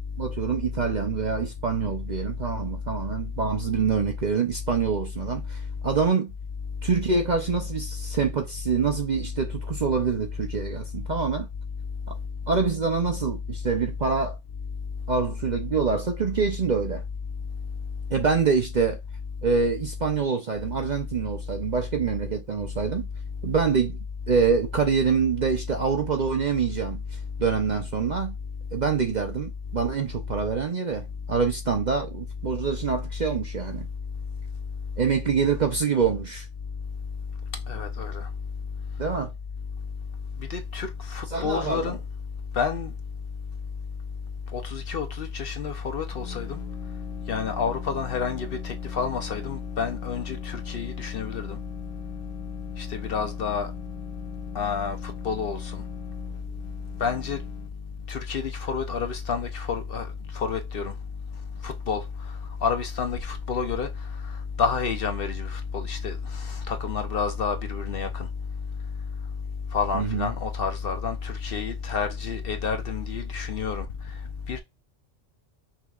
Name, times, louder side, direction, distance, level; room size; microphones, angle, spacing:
voice 1, 0.2-6.3 6.8-11.5 12.1-12.2 12.5-14.4 15.1-17.0 18.1-19.0 19.4-23.1 23.4-24.0 24.3-28.3 28.7-33.9 35.0-36.5 39.0-39.3 41.3-42.0 69.9-70.3, right 5 dB, 50° right, 0.6 m, -26 dB
voice 2, 37.7-38.3 40.5-42.0 42.5-42.9 44.5-46.6 47.3-51.6 52.8-53.7 54.5-55.8 57.0-57.4 58.1-60.1 60.3-60.9 61.6-62.0 62.6-63.9 64.6-68.3 69.7-73.9 74.5-74.6, left 6 dB, 60° left, 0.7 m, -29 dB
sound 1, 46.0-57.7, left 7 dB, 85° left, 1.4 m, -42 dB
5.7 x 3.0 x 2.3 m
omnidirectional pair, 1.3 m